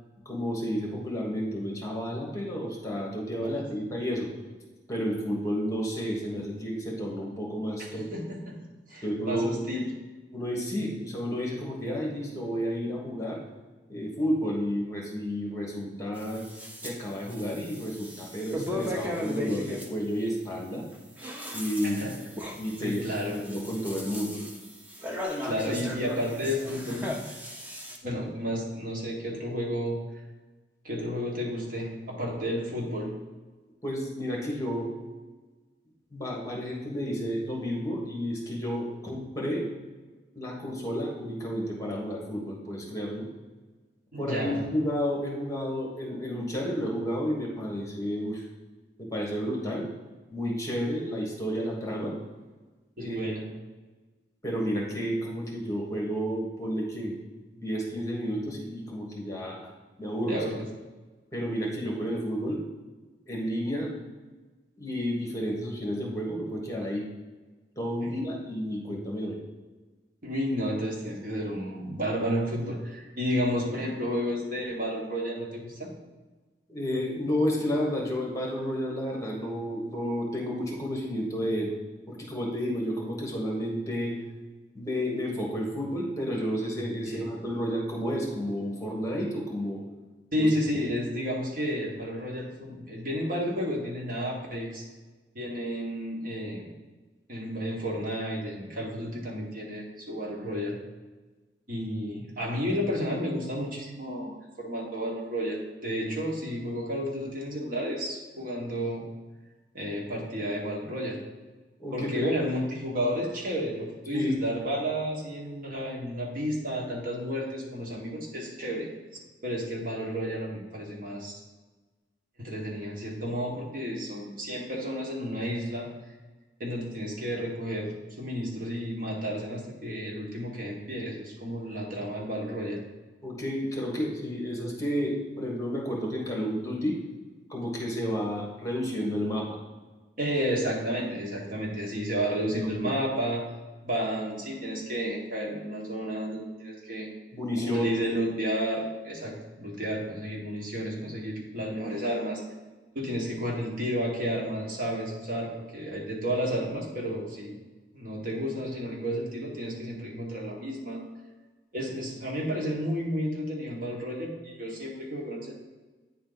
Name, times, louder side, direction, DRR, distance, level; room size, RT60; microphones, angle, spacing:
voice 1, 0.2-4.3 4.9-8.1 9.0-9.6 10.3-13.4 13.9-16.4 16.8-20.8 21.5-22.0 22.6-24.4 33.8-34.9 36.1-39.7 40.3-43.3 44.2-48.4 49.0-49.9 50.3-52.1 53.0-53.3 54.4-57.2 57.6-59.7 60.0-60.5 61.3-62.6 63.3-63.9 64.8-67.1 67.8-69.4 76.7-81.7 82.1-84.2 84.7-89.8 90.4-90.8 111.8-112.3 114.1-114.4 133.2-137.0 137.5-139.5 142.5-142.9 147.3-148.0, equal, 20° left, -2 dB, 1.4 m, -31 dB
voice 2, 7.8-8.6 8.9-9.9 21.8-22.1 22.8-23.4 25.4-27.1 28.0-30.0 30.8-33.1 44.1-44.5 53.0-53.4 60.3-60.6 68.0-68.1 70.2-75.9 87.0-87.3 90.3-94.8 95.3-96.7 97.3-100.8 101.7-109.0 109.7-111.2 111.9-118.9 119.4-121.3 122.4-125.9 126.6-127.9 128.2-132.8 140.2-143.4 143.8-147.1 147.6-152.4 152.9-157.6 157.9-161.0 161.7-165.5, equal, 55° right, -2 dB, 1.5 m, -31 dB
sound 1, 16.2-17.0 17.3-19.9 20.9-28.0, left 1 dB, 10° right, 0.8 m, -37 dB
9.3 x 3.9 x 4.0 m, 1.3 s
head